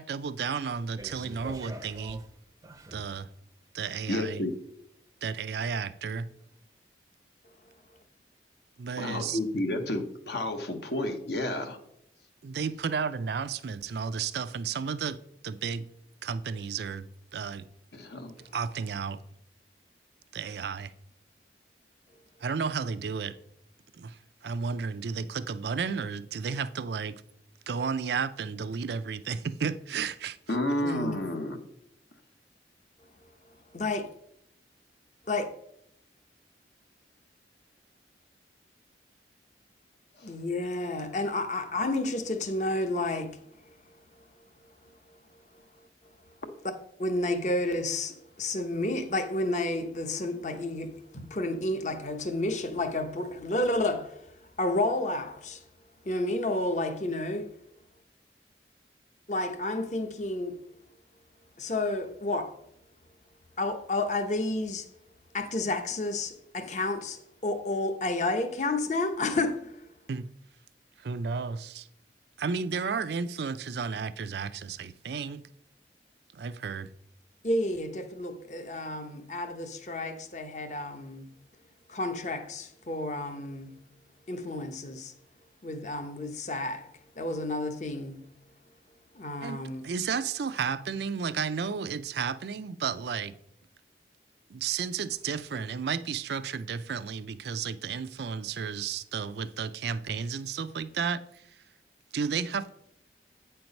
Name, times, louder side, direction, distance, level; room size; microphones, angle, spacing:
voice 1, 0.0-2.2 2.9-3.3 3.7-4.4 5.2-6.3 8.8-9.4 12.4-15.2 15.4-15.9 16.2-17.6 18.5-19.2 20.3-20.9 22.4-23.4 24.0-24.2 24.4-27.2 27.7-30.4 70.1-70.3 71.0-71.9 72.4-75.4 76.3-76.9 89.4-89.6 89.8-93.3 94.5-101.2 102.1-102.7, right 6 dB, 70° right, 0.4 m, -32 dB
sound 1, 1.0-3.2 4.0-4.1, right 1 dB, 20° right, 0.5 m, -44 dB
voice 2, 4.1-4.5 9.0-11.8 17.9-18.3 30.5-31.6 40.2-40.3, left 1 dB, 65° left, 1.0 m, -31 dB
voice 3, 33.7-34.1 35.3-35.5 40.2-43.4 47.0-54.2 54.6-55.6 56.0-57.5 59.3-60.6 61.6-62.6 63.6-64.9 65.3-69.8 77.4-81.3 81.9-83.8 84.3-85.1 85.6-86.9 87.2-88.2 89.1-89.8, left 2 dB, 40° left, 0.8 m, -31 dB
8.7 x 4.5 x 5.3 m
head